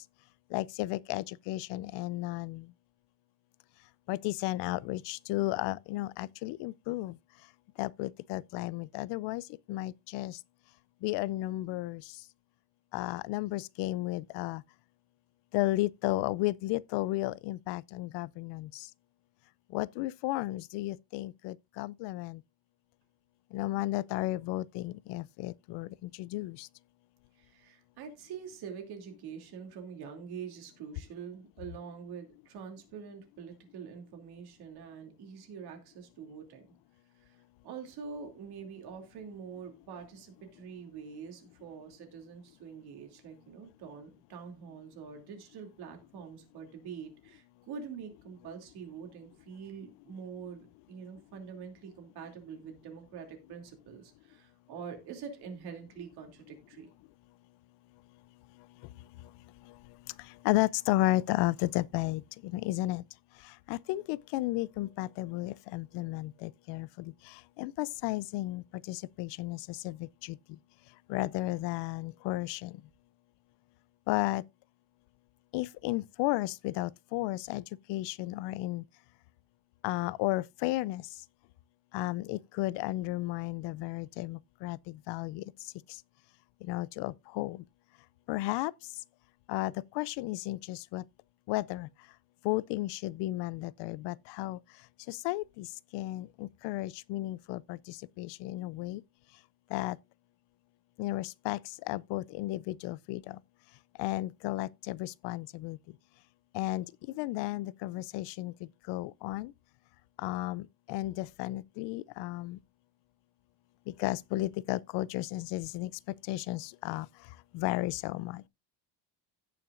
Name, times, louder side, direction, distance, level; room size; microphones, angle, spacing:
voice 1, 0.5-2.7 4.1-7.2 7.8-9.4 9.7-10.4 11.0-12.0 12.9-14.6 15.5-18.9 19.7-22.4 23.5-26.7 60.4-63.0 63.7-67.1 67.6-70.4 71.1-72.7 74.1-74.4 75.5-77.6 77.9-78.8 79.8-81.0 81.9-85.4 86.7-87.6 88.3-88.7 89.5-91.0 91.5-91.9 92.4-94.6 95.1-95.7 95.9-99.0 99.7-100.0 101.0-101.6 101.9-103.4 104.0-105.8 106.5-106.9 107.2-108.5 108.9-109.5 110.2-112.6 114.0-115.9 116.3-117.1 117.5-118.5, left 18 dB, 80° left, 0.5 m, -33 dB
voice 2, 27.3-36.7 37.1-56.9, right 6 dB, 65° right, 2.7 m, -45 dB
16.5 x 5.9 x 2.4 m
cardioid pair, 155°, 42 cm